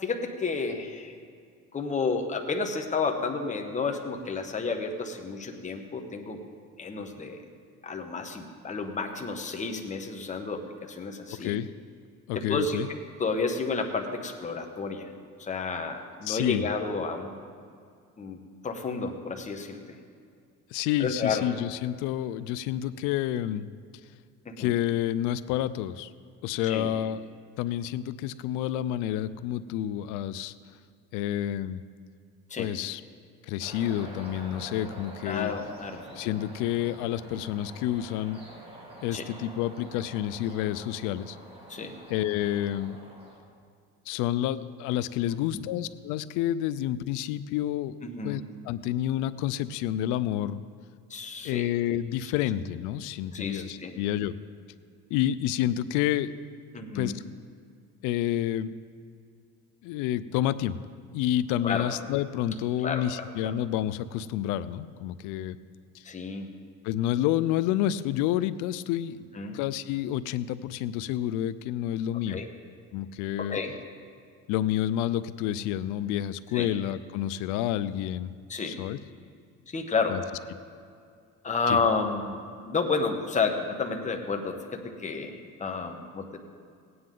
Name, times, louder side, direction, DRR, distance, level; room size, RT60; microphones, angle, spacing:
voice 1, 0.0-1.2 1.7-6.4 6.8-7.4 7.8-11.6 12.3-15.1 15.4-17.4 18.2-18.4 18.6-19.8 21.0-21.5 24.4-24.7 26.7-26.9 32.5-32.7 35.2-36.5 39.1-39.3 41.7-41.9 48.1-48.4 51.1-51.7 53.3-53.9 56.7-57.2 61.6-61.9 62.8-63.6 66.0-66.5 69.3-69.6 72.3-72.5 73.4-73.7 76.5-76.7 78.5-78.7 79.7-80.2 81.4-82.4 82.7-86.4, left 4 dB, 25° left, 4 dB, 1.2 m, -31 dB
voice 2, 12.3-12.9 16.3-16.7 20.7-23.7 24.6-26.1 26.4-27.2 27.6-30.5 31.1-31.8 32.6-33.0 33.5-35.5 36.2-38.4 39.0-41.4 42.1-43.0 44.1-47.9 48.2-50.6 51.4-54.4 55.1-56.3 56.8-57.2 58.0-58.7 59.8-60.8 61.1-65.6 65.9-66.0 66.8-69.2 69.5-72.4 72.9-73.6 74.5-78.3 78.6-79.0 80.1-80.2 81.7-81.8, left 12 dB, 85° left, 15 dB, 0.5 m, -29 dB
sound 1, 33.6-43.4, right 1 dB, 20° right, 2.3 m, -46 dB
17.0 x 9.5 x 3.8 m, 2.2 s
cardioid pair, 115°, 30 cm